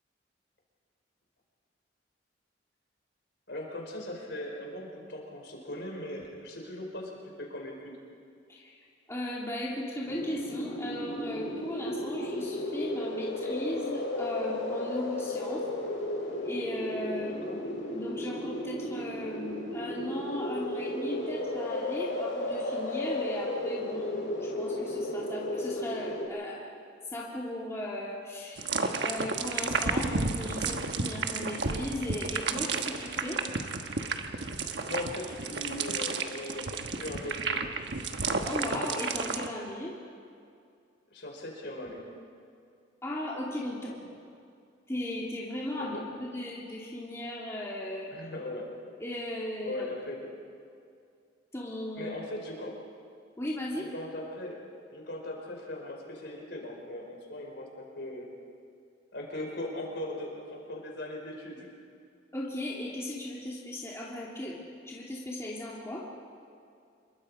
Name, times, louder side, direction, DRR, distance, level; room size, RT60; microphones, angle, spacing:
voice 1, 3.5-7.1 7.4-7.9 17.2-17.6 34.9-37.6 41.1-42.1 43.7-44.0 45.8-46.0 48.1-48.6 49.6-50.3 52.0-52.8 53.7-54.6 54.9-58.3 59.1-61.7, left 1 dB, 60° left, 0 dB, 5.0 m, -39 dB
voice 2, 8.5-15.6 16.4-17.4 17.9-26.7 27.1-33.4 38.4-39.9 43.0-44.1 44.9-48.1 49.0-49.8 51.5-52.1 53.4-53.9 62.3-66.1, left 1 dB, 15° left, -5 dB, 2.6 m, -37 dB
sound 1, 10.1-26.3, left 1 dB, 80° left, 5.2 m, -34 dB
sound 2, 28.6-39.5, right 4 dB, 60° right, 1.3 m, -32 dB
27.5 x 23.0 x 5.0 m, 2.4 s
head